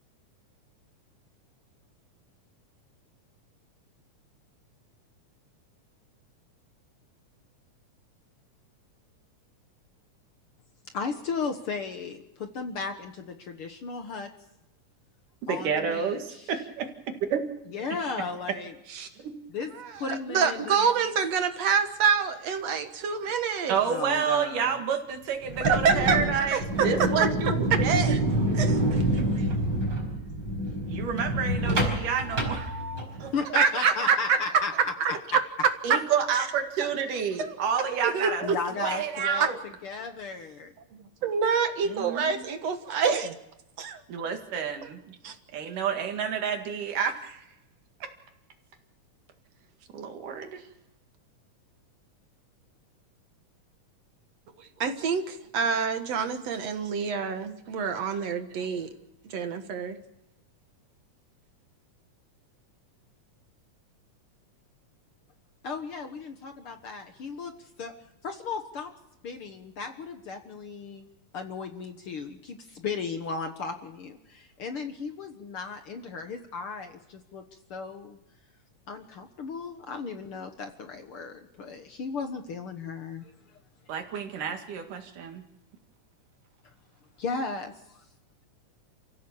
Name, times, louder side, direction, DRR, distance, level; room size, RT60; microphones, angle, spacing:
voice 1, 10.9-14.3 15.5-16.5 17.7-18.7 19.5-20.9 23.7-24.8 33.3-34.7 38.4-39.5 39.8-40.7 65.6-67.5 67.8-67.9 68.2-68.9 69.2-71.1 71.3-77.4 77.7-78.2 78.9-83.3 87.2-88.0, left 4 dB, 55° left, 6 dB, 1.8 m, -35 dB
voice 2, 15.5-16.9 17.3-17.4 18.9-19.3 23.7-28.1 30.8-32.7 33.0-33.3 35.8-38.4 38.8-39.6 41.8-42.4 44.1-45.0 45.5-47.4 48.0-48.1 49.9-50.6 83.9-85.4, right 7 dB, 80° right, 5 dB, 3.5 m, -29 dB
voice 3, 19.7-23.8 25.6-26.6 27.2-27.3 28.5-29.5 33.6-34.4 35.0-35.1 37.4-37.6 38.0-38.6 39.4-39.5 41.2-43.4 43.8-44.0 45.2-45.4 54.6-58.9 59.3-60.0, right 6 dB, 60° right, 7 dB, 2.5 m, -27 dB
sound 1, 25.5-33.3, right 1 dB, 35° right, 5.6 m, -27 dB
29.0 x 15.5 x 7.2 m, 0.89 s
omnidirectional pair, 3.6 m